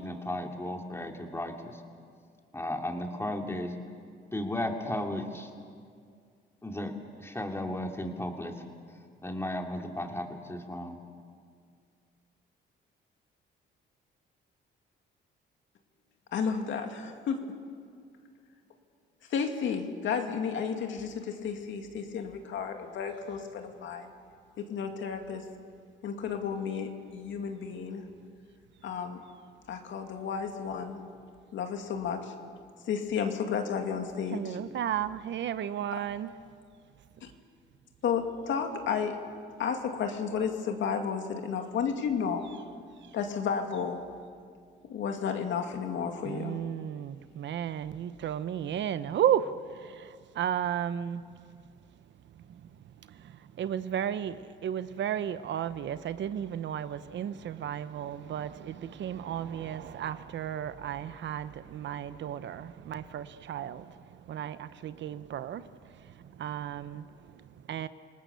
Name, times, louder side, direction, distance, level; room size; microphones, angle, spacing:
voice 1, 0.0-1.7 2.5-3.7 4.3-5.5 6.6-8.5 9.2-11.0, left 1 dB, 10° left, 2.7 m, -35 dB
voice 2, 16.3-17.5 19.3-24.1 24.6-25.4 26.0-28.1 28.8-29.2 29.7-31.0 31.5-32.3 32.8-34.4 37.2-37.3 38.0-39.2 39.6-42.4 43.1-44.0 44.9-46.6, left 6 dB, 75° left, 2.4 m, -32 dB
voice 3, 34.3-36.3 43.0-43.1 46.2-51.6 51.9-67.9, right 10 dB, 65° right, 0.9 m, -34 dB
28.0 x 19.0 x 7.0 m
cardioid pair, 90°, 20 cm